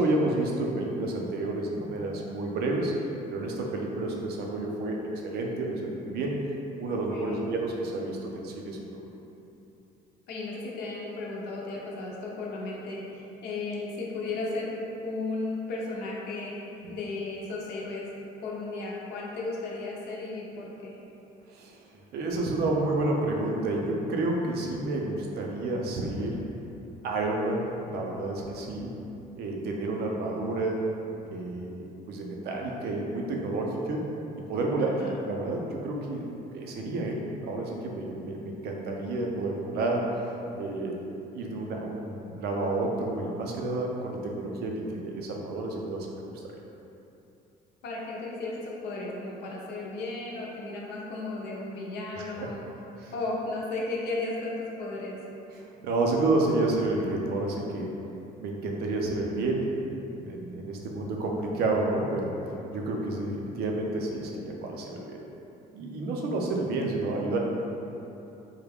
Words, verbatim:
Habíamos visto en películas anteriores de maneras muy breves, pero en esta película su desarrollo fue excelente, lo hizo muy bien, uno de los mejores villanos que se ha visto en el cine sin duda. Oye, no sé si te han preguntado, te haya pasado esto por la mente, eh, si pudieras ser un personaje de esos héroes por un día, ¿cuál te gustaría ser y por qué? Esa es una muy buena pregunta y yo creo que sí me gustaría ser Iron Man, la verdad es que sí, eh, tener una armadura eh, pues de metálica y muy tecnológica y poder volar, la verdad yo creo que eh, sería él, ahora sí que me, me- me encantaría poder volar, eh, ir de una- un lado a otro y más que nada con la tecnología que tiene esa armadura sin duda sí me gustaría. ¿Para qué utilizas esos poderes? ¿Como para hacer bien o te miras más como de un villano? O no sé, ¿qué querías con tus poderes? No, sin duda sería ser el director, así que me encantaría ser el bien en, en este mundo complicado, ¿no? Pero yo creo que sí, definitivamente sí sería para hacer el bien. Y, y no solo hacer el bien, sino ayudar.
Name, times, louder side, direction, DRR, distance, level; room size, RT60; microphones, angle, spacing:
voice 1, 0.0-2.9 3.3-6.3 6.8-9.0 16.8-16.9 21.5-26.4 27.0-28.9 29.4-30.8 31.3-34.0 34.4-40.1 40.6-41.0 41.3-46.2 52.1-52.5 53.0-53.1 55.8-58.0 58.4-62.4 62.7-65.2 65.7-67.4, right 2 dB, 70° right, 0 dB, 0.5 m, -30 dB
voice 2, 6.9-7.4 10.3-14.7 15.0-16.5 16.9-18.0 18.4-20.9 34.8-35.2 47.8-52.6 53.1-55.2, left 3 dB, 75° left, -3 dB, 0.7 m, -35 dB
3.6 x 2.2 x 3.4 m, 2.8 s
cardioid pair, 110°, 17 cm